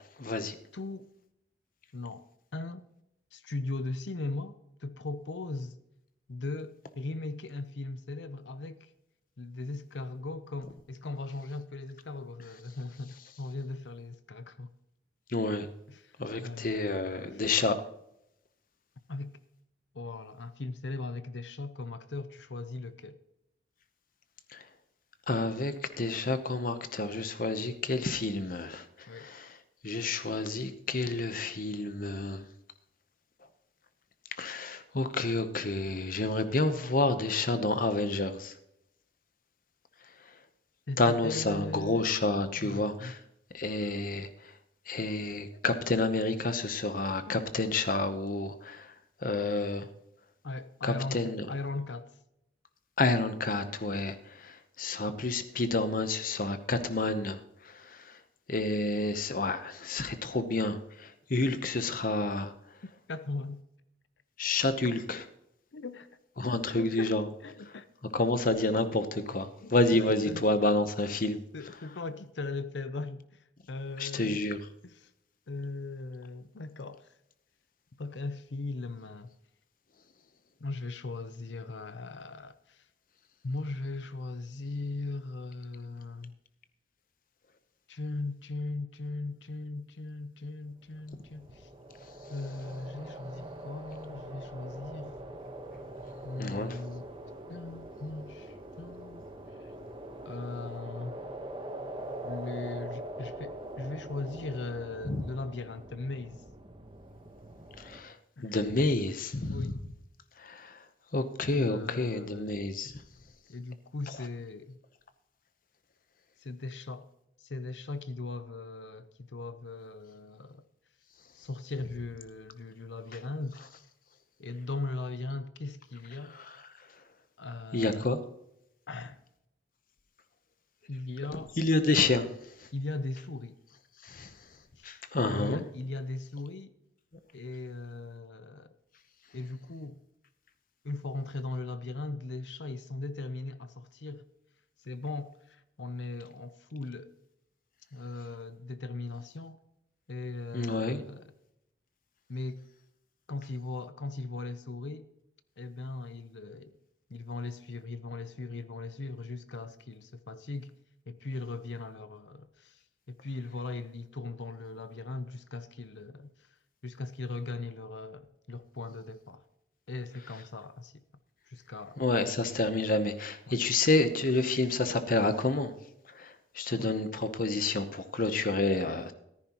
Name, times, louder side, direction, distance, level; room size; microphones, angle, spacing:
voice 1, 0.2-0.6 15.3-15.7 16.2-17.8 24.5-24.6 25.3-29.6 29.8-32.5 34.3-38.5 41.0-43.2 43.5-44.5 44.9-48.9 49.2-49.9 50.8-51.5 53.0-57.4 57.6-58.2 58.5-62.5 64.4-65.3 66.4-67.3 68.1-71.4 74.0-74.6 96.4-96.8 105.0-105.2 107.8-108.1 108.4-109.6 110.4-110.8 111.1-112.9 126.3-126.4 127.7-128.2 131.6-132.3 132.6-132.7 134.0-134.3 134.8-135.6 150.5-151.0 172.0-175.7 176.1-179.1, left 2 dB, 50° left, 0.8 m, -29 dB
voice 2, 0.7-1.1 1.9-2.3 2.5-2.9 3.3-5.8 6.3-8.9 9.4-14.7 15.9-17.4 19.1-19.4 19.9-23.2 29.1-29.3 40.9-42.1 42.4-43.2 50.4-52.2 62.8-63.6 65.7-66.1 66.6-67.1 67.4-67.9 69.6-69.7 70.3-70.4 71.5-74.4 74.8-75.1 75.5-77.1 77.9-79.3 80.6-82.8 83.4-86.3 87.9-91.7 92.3-95.2 96.2-97.0 97.5-99.2 99.6-99.7 100.2-101.2 102.2-106.4 108.4-108.5 109.5-109.7 111.5-112.6 113.5-114.8 116.4-117.1 117.4-120.6 121.4-123.6 124.4-126.4 127.4-128.1 128.9-129.2 130.9-131.5 132.7-133.6 134.8-134.9 135.2-136.7 137.3-138.7 139.3-140.0 140.8-144.2 144.8-147.1 147.9-149.6 150.1-151.3 152.3-152.6 153.3-155.1 155.6-156.8 157.1-160.7 161.1-162.8 163.1-166.3 166.8-169.4 169.9-171.0 171.5-172.0 173.5-173.6 176.8-177.0 178.9-179.0, left 3 dB, 85° left, 0.7 m, -39 dB
sound 1, 91.0-108.0, right 1 dB, 25° right, 1.1 m, -43 dB
14.0 x 14.0 x 3.0 m
head